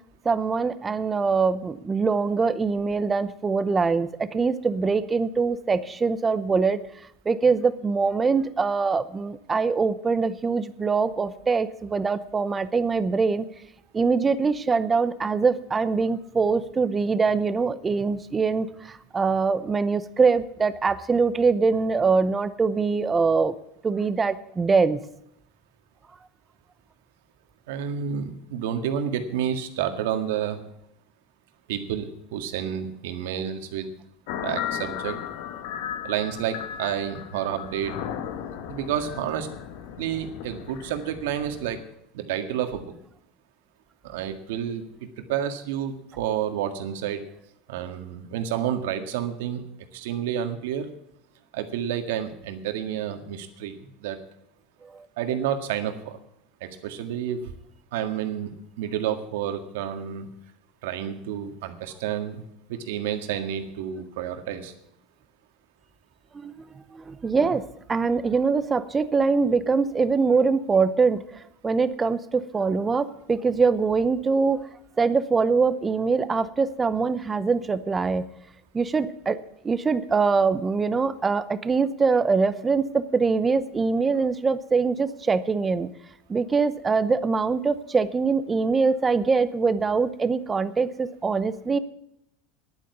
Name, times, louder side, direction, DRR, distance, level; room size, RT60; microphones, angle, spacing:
voice 1, 0.2-13.5 13.9-23.5 23.8-25.0 54.8-55.1 66.3-74.7 75.0-78.2 78.7-79.4 79.6-85.9 86.3-91.8, right 4 dB, 15° right, 14 dB, 0.7 m, -23 dB
voice 2, 27.7-30.6 31.7-33.9 34.4-35.2 36.0-38.0 38.7-39.5 40.0-41.8 42.1-42.9 44.0-47.2 47.7-49.6 49.9-50.9 51.5-53.7 54.0-54.2 55.2-56.2 56.6-57.4 57.9-60.3 60.8-62.4 62.7-64.7, right 9 dB, 85° right, 8 dB, 1.8 m, -30 dB
sound 1, 34.3-41.8, left 9 dB, 70° left, 1.3 m, -35 dB
10.5 x 9.2 x 8.2 m, 0.75 s
supercardioid pair, 140°, 0 cm